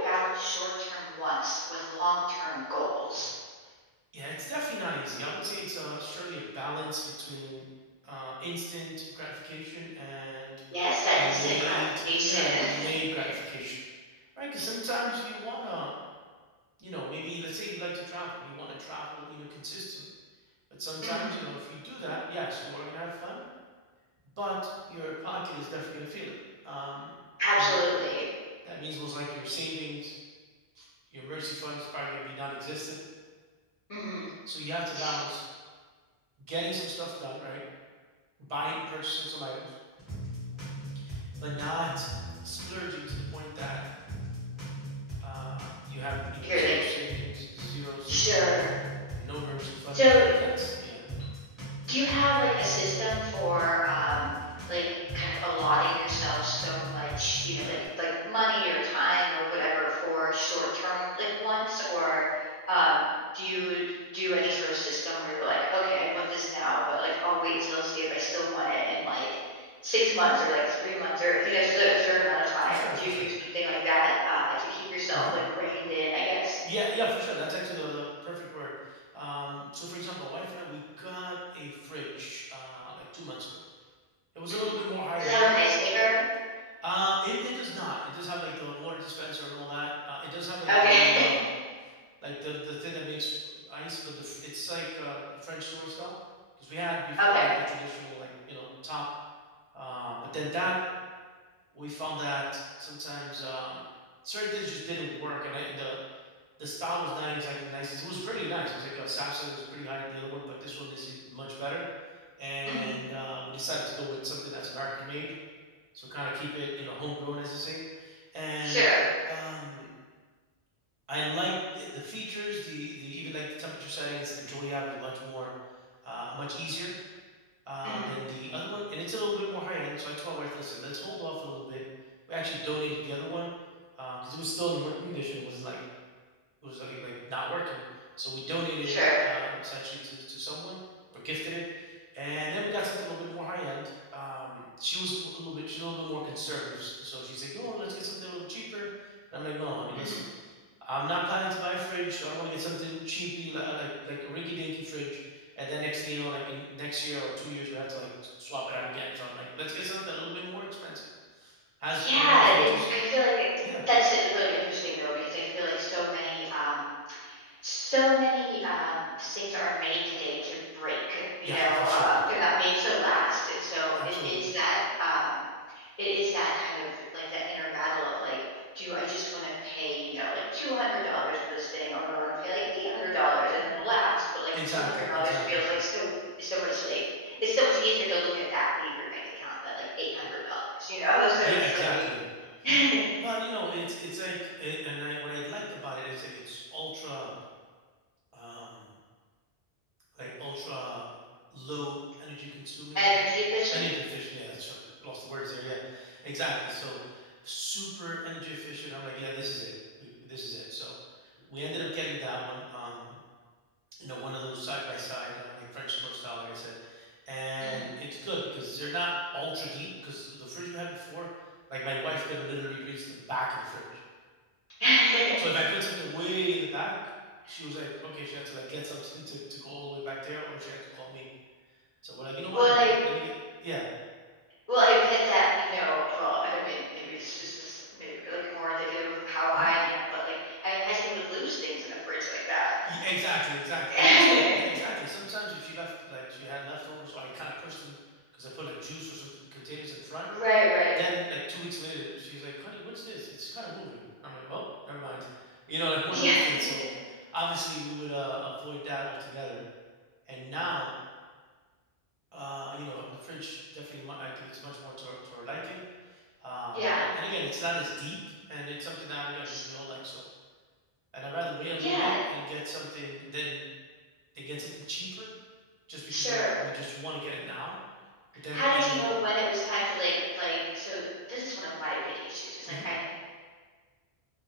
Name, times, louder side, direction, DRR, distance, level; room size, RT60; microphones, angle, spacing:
voice 1, 0.0-3.3 10.7-12.9 13.2-13.3 21.0-21.3 27.4-28.2 33.9-34.3 34.9-35.2 46.4-46.7 48.1-48.7 49.9-50.3 51.8-54.3 54.7-63.0 63.3-63.8 64.1-76.6 85.2-86.2 90.7-91.3 97.2-97.5 112.7-112.9 118.6-119.0 127.8-128.1 138.8-139.2 150.0-150.2 162.0-163.5 163.9-175.4 175.7-178.4 178.7-186.1 186.4-192.0 192.6-193.1 202.9-203.8 217.6-217.8 224.8-225.4 227.4-227.6 232.5-232.9 234.7-242.9 243.9-244.8 250.3-251.0 256.1-256.5 266.7-267.1 269.4-269.6 271.8-272.2 276.1-276.5 278.5-283.0, equal, 40° left, -12 dB, 0.7 m, -27 dB
voice 2, 4.1-7.6 8.0-10.5 11.2-13.8 14.1-15.9 16.8-20.0 20.8-23.4 24.4-24.6 24.9-26.3 26.6-27.1 27.5-27.8 28.6-30.1 30.7-30.8 31.1-33.0 34.2-35.4 36.5-37.6 38.4-39.7 40.9-42.1 42.4-43.8 45.2-48.6 49.1-50.2 50.6-51.1 51.9-52.0 72.7-73.3 75.1-75.3 76.6-83.6 84.3-85.4 86.6-91.4 91.8-91.9 92.2-96.2 96.6-97.5 97.8-99.0 99.7-100.8 101.7-103.8 104.2-106.0 106.6-115.3 115.9-118.8 119.3-119.9 121.1-127.0 127.7-131.8 132.3-133.5 134.0-135.8 136.6-140.8 141.1-143.8 144.1-150.5 150.8-158.1 158.4-161.1 161.4-162.9 163.6-163.8 171.4-172.1 174.0-174.4 184.5-185.6 191.4-192.2 192.6-192.7 193.2-197.4 198.3-198.8 200.1-201.1 201.5-203.0 203.7-209.7 210.0-213.1 214.0-224.0 225.4-226.9 227.5-231.2 232.0-232.8 233.0-233.3 233.6-233.9 239.5-239.7 242.9-247.9 248.3-250.3 251.0-259.6 260.3-260.9 262.3-268.2 268.5-270.2 271.1-273.6 274.3-275.3 275.9-277.8 278.4-279.0 282.7-282.9, right 1 dB, 40° right, -5 dB, 0.6 m, -36 dB
sound 1, 40.0-42.8 43.1-46.8 47.1-50.8 51.1-54.8 55.1-57.9, right 1 dB, ahead, 0.7 m, -39 dB
2.3 x 2.1 x 2.6 m, 1.4 s
omnidirectional pair, 1.1 m